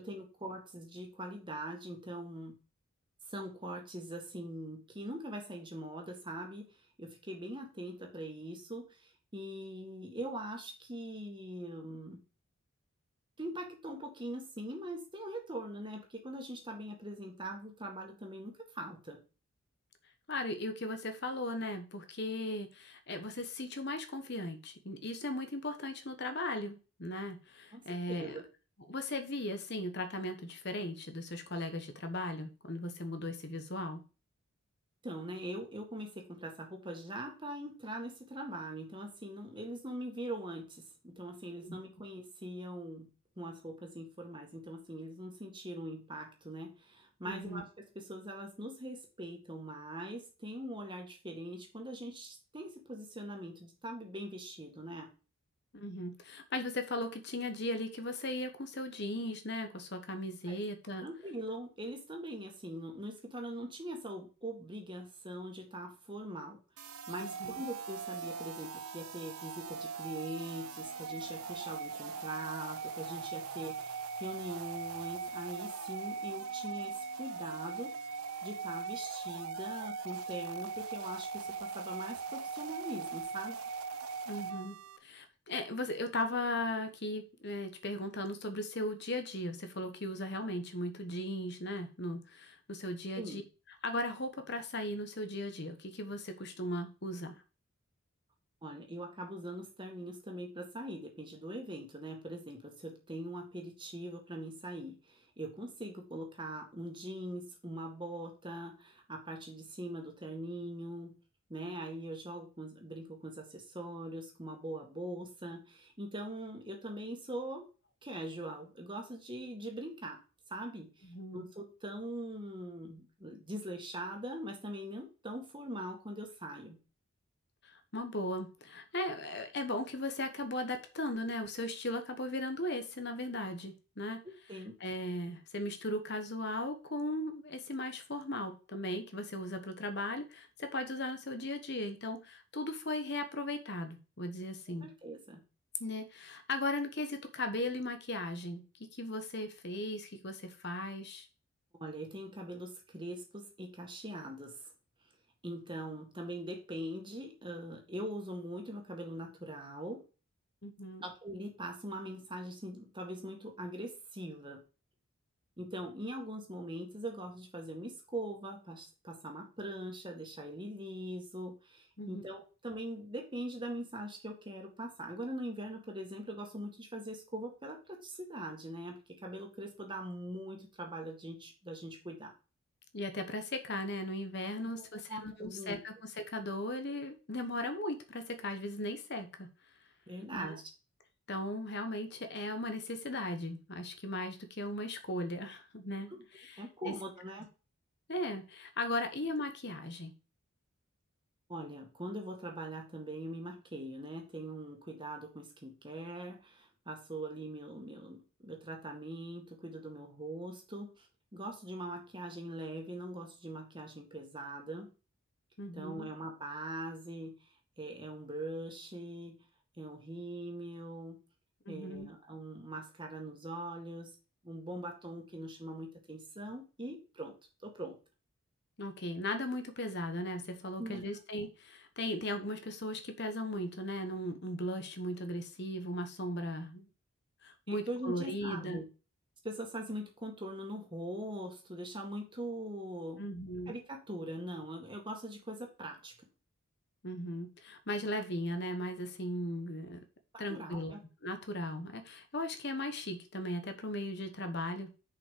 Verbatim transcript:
Eu tenho cortes de qualidade, então são cortes, assim, que nunca vai sair de moda, sabe. Eu fiquei bem atenta para isso, e eu acho que que impactou um pouquinho sim, mas tem um retorno, né, porque quando a gente tá bem apresentado, o trabalho também nunca falta. Claro, e o que você falou, né, porque, eh, você se sentiu mais confiante. Isso é muito importante no trabalho, né. Com certeza. Eh, você via, assim, o tratamento diferente dos seus colegas de trabalho, quando você mudou esse visual? Então, né, eu eu comecei a comprar essa roupa já para entrar nesse trabalho, então, assim, não eles não me viram antes, então, assim, eles não me conheciam com as roupas informais, então, assim, eles não sentiram o impacto, né. Mas eu Uhum. acho que as pessoas elas nos respeitam mais, têm um olhar diferente quando a gente tem esse posicionamento de estar bem vestido, né. Uhum. Mas você falou que tinha dia ali que você ia com seu jeans, né, com a sua Mas camiseta. tranquilo, eles também, assim, no no escritório não tinha essa o obrigação de estar formal, mas quando eu sabia, por exemplo, que ia ter visita de clientes, que a gente ia fechar algum contrato, que a gente ia ter reuniões, aí sim eu tinha esse cuidado de estar vestida com terno, porque eu acho que isso passava mais profissionalismo, sabe. Uhum. É, você eu estava aqui, eh, te perguntando sobre o seu dia a dia. Você falou que usa realmente muito jeans, né, no no seu dia a dia. Sim. Agora, roupa para sair no seu dia a dia, o que que você costuma usar? Olha, eu acabo usando os terninhos também para sair, depende do evento, né. Por exemplo, se eu tenho um aperitivo para mim sair, eu consigo colocar um jeans, uma bota, a parte de cima do terninho, né, aí eu jogo com os brinco com os acessórios, com uma boa bolsa. Então, eu também sou casual, eu gosto de de brincar, sabe. Não Uhum. sou tão desleixada, mas também não tão formal quando eu saio. Uma boa. É é é bom que você acabou adaptando, né, o seu estilo acabou virando esse, na verdade, né. Sim. Eh, você mistura o casual com esse mais formal também, que você usa para o trabalho, você pode usar no seu dia a dia, então tudo foi reaproveitado, vou dizer Com assim, certeza. né. Agora no quesito cabelo e maquiagem, o que que você fez, o que que você faz? Olha, eu tenho cabelos crespos e cacheados. Então, também depende, hã, eu uso muito meu cabelo natural, Uhum. só que ele passa uma mensagem, assim, talvez muito agressiva. Então, em alguns momentos eu gosto de fazer uma escova, pas passar uma prancha, deixar ele liso. Uhum. Então, também depende da mensagem que eu quero passar. Agora no inverno, por exemplo, eu gosto muito de fazer escova pela praticidade, né, porque cabelo crespo dá muito trabalho da gente da gente cuidar. E até para secar, né, no inverno, se você não Exato. seca com secador, ele demora muito para secar, às vezes nem seca, né. Verdade. Então, realmente é uma necessidade, acho que mais do que uma escolha, né, É nesse cômodo, caso. né. É. Agora, e a maquiagem? Olha, quando eu vou trabalhar também eu me maqueio, né, tenho um cuidado com skincare, passo ali meu meu meu tratamento, cuido do meu rosto. Gosto de uma maquiagem leve, não gosto de maquiagem pesada. Então é Uhum. uma base, é é um blush, é um rímel, Uhum. é um mascara nos olhos, um bom batom que não chama muita atenção e pronto, tô pronta. Ok, nada muito pesado, né, você falou que às vezes tem tem tem algumas pessoas que pesam muito, né, num um blush muito agressivo, uma sombra É que muito hoje em dia, colorida. sabe, as pessoas fazem muito contorno no rosto, deixar muito Uhum. caricatura, não, eu eu gosto de coisa prática, Uhum. Mais levinha, né, mais assim, eh, natural, tranquila, né. natural. É, eu acho que é mais chique também, até para o meio de trabalho,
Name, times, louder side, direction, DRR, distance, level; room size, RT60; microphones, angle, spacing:
voice 1, 0.0-2.6 3.3-12.2 13.4-19.2 27.7-28.4 35.0-43.1 43.4-55.1 60.5-60.6 61.0-78.1 78.4-83.6 93.2-93.4 98.6-111.2 111.5-117.7 118.0-120.2 120.5-126.8 134.5-134.8 144.8-145.4 151.8-154.7 155.4-160.0 161.0-164.6 165.6-182.3 184.8-185.8 190.1-190.7 196.1-196.2 196.6-197.5 201.5-214.9 215.7-217.5 217.8-219.4 219.8-221.2 221.7-224.2 224.4-227.3 227.6-228.0 230.8-231.1 237.7-238.9 239.4-243.3 243.7-246.1 250.3-251.0, right 1 dB, 20° right, 3 dB, 2.0 m, -42 dB
voice 2, 20.3-28.4 28.9-34.0 41.6-41.8 47.3-47.6 55.7-61.0 67.2-67.6 84.3-84.8 85.0-93.4 93.8-97.4 121.0-121.4 127.6-134.2 134.8-144.9 145.8-148.6 148.9-151.2 160.6-161.0 172.0-172.2 182.9-189.5 190.3-190.6 191.3-196.9 198.1-200.1 215.6-216.1 221.6-222.1 228.8-236.9 237.4-238.8 243.2-243.7 247.0-250.0 250.4-251.0 251.2-254.9, left 1 dB, 50° left, 8 dB, 1.2 m, -37 dB
sound 1, 66.8-85.0, right 5 dB, 85° right, 0.8 m, -40 dB
6.6 x 5.6 x 6.7 m, 0.33 s
head